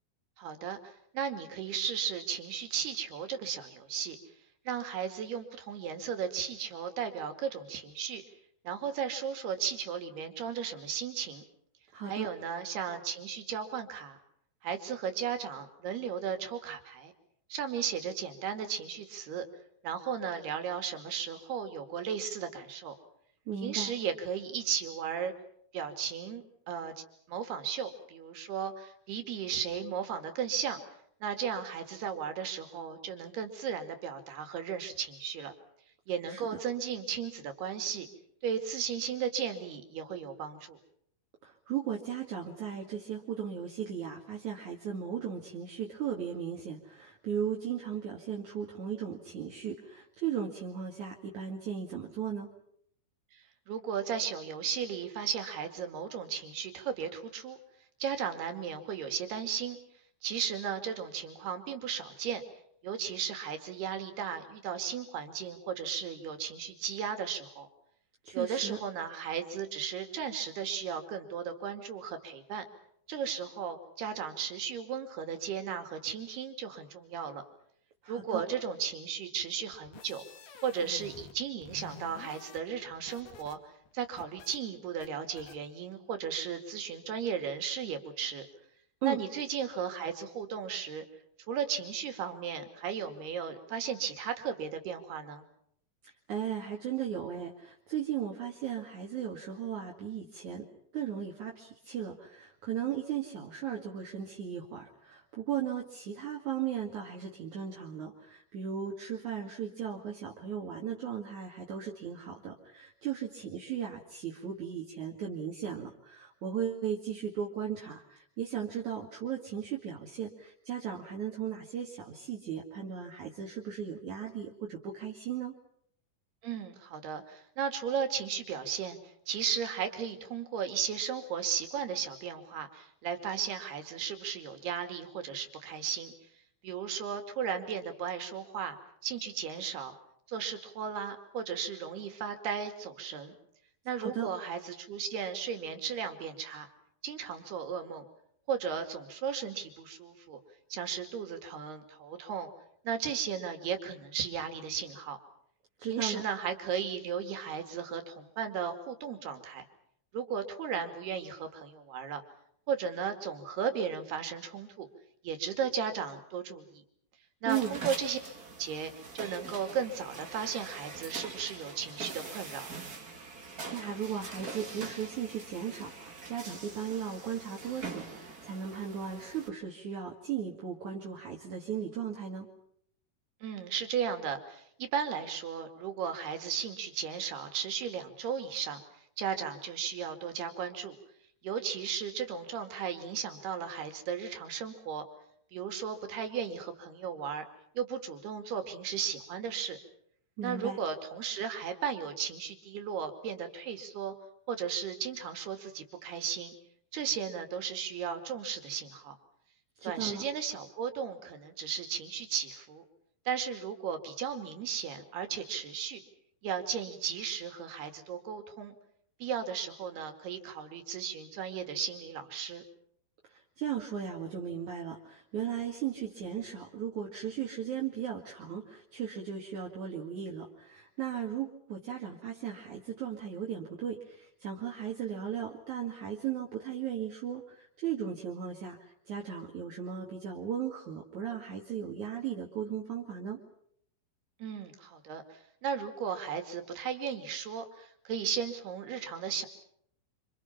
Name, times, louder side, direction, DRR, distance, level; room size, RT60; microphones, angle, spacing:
voice 1, 0.4-4.2 4.7-8.2 8.6-11.4 12.1-14.2 14.6-17.1 17.5-19.5 19.8-22.9 23.6-25.3 25.7-26.9 27.3-30.8 31.2-35.5 36.1-38.1 38.4-40.8 53.7-57.6 58.0-59.8 60.2-62.4 62.8-67.7 68.3-72.6 73.1-77.4 78.1-80.2 80.6-83.6 83.9-88.5 89.1-91.0 91.5-95.4 126.4-129.0 129.3-136.1 136.6-138.8 139.0-140.0 140.3-143.3 143.9-146.7 147.0-148.1 148.5-150.4 150.7-152.5 152.8-155.2 155.9-159.7 160.1-162.2 162.7-164.9 165.2-166.8 167.4-168.2 168.6-172.7 183.4-188.8 189.2-191.0 191.4-195.1 195.5-197.4 197.8-199.8 200.4-204.1 204.5-206.5 206.9-209.2 209.8-212.8 213.3-216.0 216.4-218.8 219.2-222.6 244.4-249.5, right 7 dB, 90° right, 6 dB, 4.4 m, -35 dB
voice 2, 11.9-12.3 23.5-23.9 36.3-36.6 41.4-52.5 68.2-68.8 78.0-78.4 89.0-89.2 96.0-100.7 100.9-125.6 144.0-144.3 155.8-156.2 167.5-167.8 173.4-182.5 200.4-200.8 209.8-210.3 223.3-243.4, right 8 dB, 55° right, 0 dB, 3.4 m, -36 dB
sound 1, 79.7-81.4 81.6-83.6 83.9-84.6 85.0-85.1 85.4-85.6, left 6 dB, 75° left, 4.3 m, -49 dB
sound 2, 167.5-179.5, right 4 dB, 30° right, 2.1 m, -44 dB
28.5 x 27.5 x 5.8 m, 0.68 s
omnidirectional pair, 4.4 m